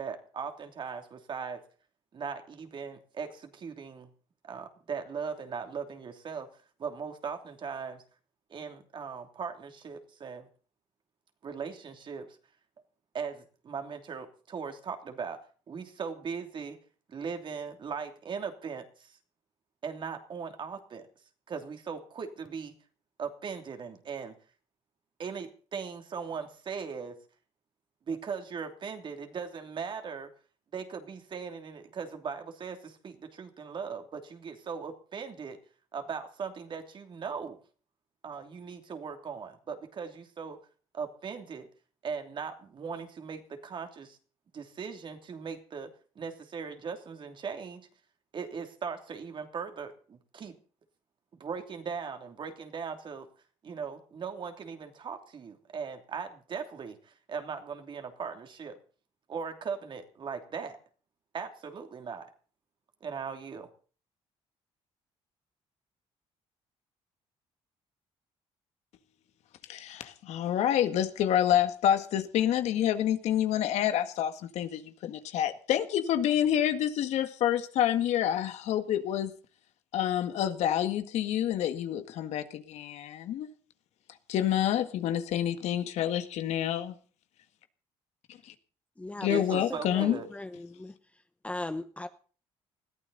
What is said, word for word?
that oftentimes, besides not even executing uh, that love and not loving yourself, but most oftentimes in uh, partnerships and relationships, as my mentor Taurus talked about, we so busy living life in offense and not on offense, because we so quick to be offended, and, and anything someone says, because you're offended, it doesn't matter. They could be saying it in it because the Bible says to speak the truth in love, but you get so offended about something that you know uh, you need to work on. But because you're so offended and not wanting to make the conscious decision to make the necessary adjustments and change, it, it starts to even further keep breaking down and breaking down till, you know, no one can even talk to you. And I definitely am not going to be in a partnership or a covenant like that. Absolutely not. And I'll yield. All right, let's give our last thoughts. Despina, do you have anything you want to add? I saw some things that you put in the chat. Thank you for being here. This is your first time here. I hope it was um, of value to you and that you would come back again. Gemma, if you want to say anything, Trellis, Janelle. No, you're welcome. Um, I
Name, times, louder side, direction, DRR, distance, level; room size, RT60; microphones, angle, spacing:
voice 1, 0.0-1.6 2.1-4.1 4.4-6.5 6.8-8.0 8.5-10.5 11.4-12.4 13.1-15.4 15.7-16.8 17.1-19.2 19.8-21.1 21.5-22.7 23.2-24.3 25.2-27.2 28.1-30.3 30.7-35.6 35.9-37.6 38.2-40.6 40.9-41.7 42.0-44.2 44.5-47.9 48.3-50.6 51.4-53.3 53.6-58.8 59.3-60.8 61.3-62.3 63.0-63.7 89.3-90.3, right 6 dB, 45° right, 6 dB, 2.9 m, -39 dB
voice 2, 69.7-79.3 79.9-83.5 84.3-86.9 89.2-90.2, left 10 dB, 75° left, 9 dB, 1.9 m, -28 dB
voice 3, 89.0-89.4 89.9-90.9 91.4-92.1, left 2 dB, 10° left, 9 dB, 1.0 m, -38 dB
20.5 x 14.5 x 4.1 m, 0.41 s
cardioid pair, 110°, 11 cm